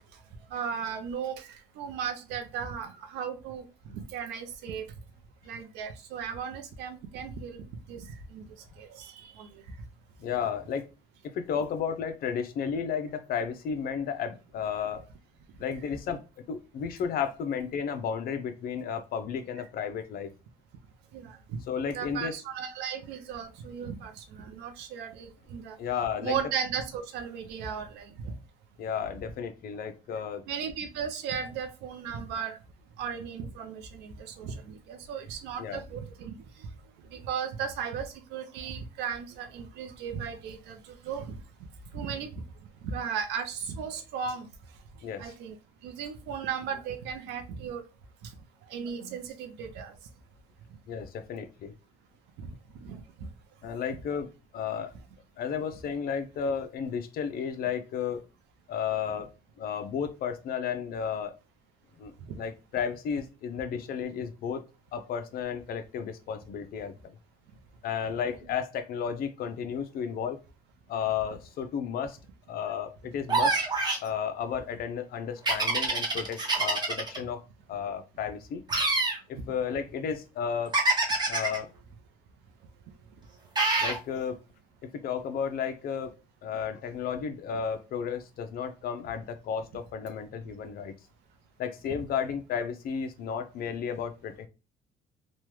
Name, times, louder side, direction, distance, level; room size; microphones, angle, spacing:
voice 1, 0.5-4.9 5.5-8.5 8.8-9.5 21.1-21.6 21.9-25.8 26.2-28.4 30.5-32.6 33.0-36.7 37.1-41.4 41.9-42.4 42.8-44.5 45.2-45.6 45.8-47.8 48.2-48.3 48.7-49.9 52.7-53.0 62.3-62.4, right 7 dB, 85° right, 0.6 m, -36 dB
voice 2, 10.2-10.9 11.3-15.0 15.6-16.2 16.5-20.3 21.7-22.4 25.8-26.4 28.8-30.4 35.6-35.8 45.0-45.3 50.9-51.7 53.6-54.9 55.4-58.2 58.7-59.3 59.6-61.3 62.0-62.1 62.4-64.6 64.9-67.2 67.8-70.4 70.9-72.2 72.5-73.6 74.0-78.6 79.3-80.8 81.3-81.7 83.8-84.4 84.8-86.2 86.4-90.9 91.6-94.5, left 7 dB, 60° left, 0.6 m, -33 dB
sound 1, 73.3-74.1 75.5-77.2 78.7-79.2 80.7-81.6 83.6-84.0, right 3 dB, 25° right, 0.9 m, -26 dB
3.1 x 2.2 x 3.0 m
cardioid pair, 110°, 17 cm